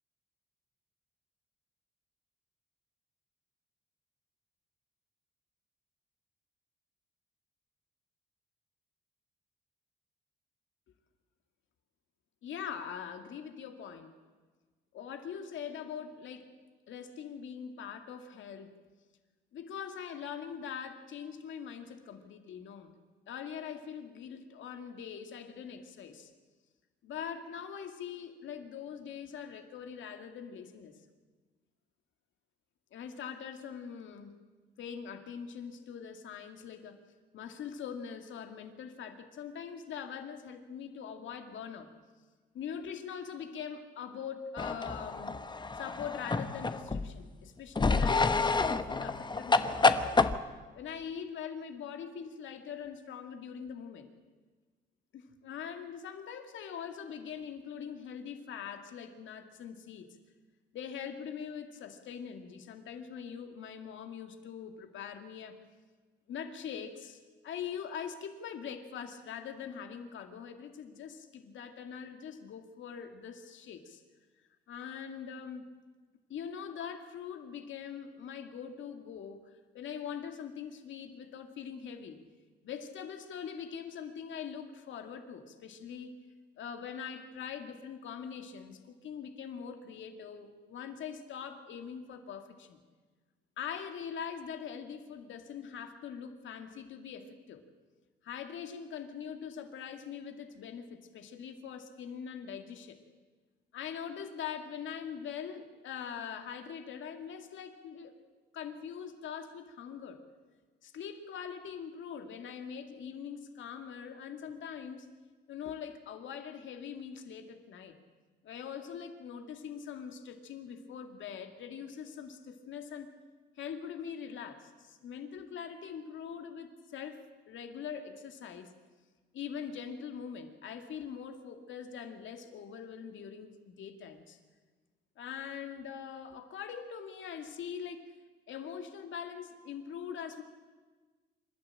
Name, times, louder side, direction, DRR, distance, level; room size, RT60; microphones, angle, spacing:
voice 1, 12.4-14.1 14.9-16.5 16.9-18.7 19.5-23.0 23.3-26.3 27.0-31.0 32.9-34.4 34.8-37.0 37.3-41.9 42.5-45.4 45.7-50.3 50.7-54.1 55.1-60.1 60.7-65.6 66.3-74.0 74.7-75.7 76.3-82.2 82.6-86.1 86.6-92.8 93.6-97.6 98.2-103.0 103.7-108.2 108.5-110.2 110.8-115.1 115.5-118.0 118.4-123.1 123.6-128.7 129.3-134.4 135.2-138.1 138.5-140.4, left 7 dB, 75° left, 6 dB, 2.3 m, -43 dB
sound 1, 44.6-47.2 47.8-50.4, left 3 dB, 20° left, 1.0 m, -28 dB
27.0 x 12.5 x 8.9 m, 1.4 s
cardioid pair, 90°, 20 cm